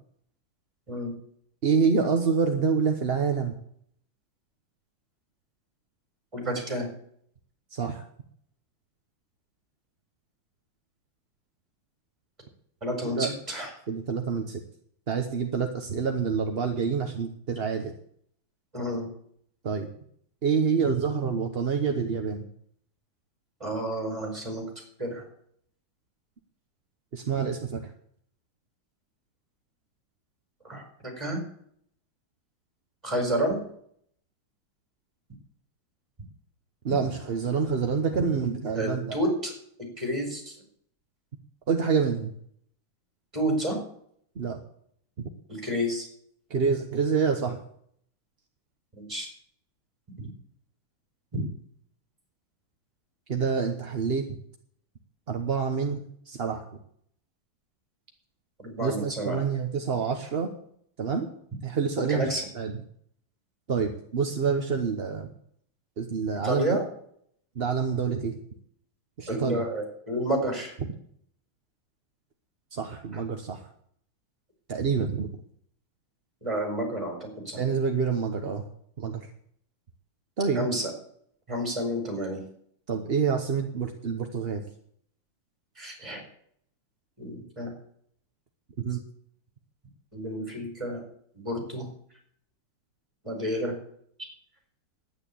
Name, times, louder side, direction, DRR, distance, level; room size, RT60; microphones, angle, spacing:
voice 1, 1.6-3.5 7.7-8.0 13.1-13.3 13.9-14.6 15.1-17.9 19.6-19.9 20.4-22.5 27.1-27.9 36.8-39.2 41.7-42.3 44.4-44.6 46.5-47.6 53.3-54.4 55.3-56.6 58.8-60.5 61.0-61.3 61.6-62.8 63.7-65.3 66.0-66.8 67.5-68.3 69.2-69.6 70.8-70.9 72.7-73.7 74.7-75.3 77.6-78.6 79.0-79.3 80.4-80.7 82.9-84.6 88.8-89.0, right 6 dB, 40° right, 4 dB, 0.9 m, -27 dB
voice 2, 6.3-6.9 12.8-13.7 18.7-19.1 23.6-24.6 25.0-25.2 30.6-31.4 33.0-33.6 38.7-39.5 40.0-40.5 43.3-43.8 45.5-46.0 48.9-49.3 51.3-51.4 58.6-59.4 62.1-62.4 66.4-66.8 69.3-70.8 76.4-77.6 80.5-80.9 81.5-82.4 85.8-86.2 87.2-87.7 90.1-91.0 91.3-91.9 93.2-93.8, equal, 15° right, 1 dB, 4.4 m, -30 dB
11.0 x 9.5 x 8.4 m, 0.66 s
omnidirectional pair, 2.3 m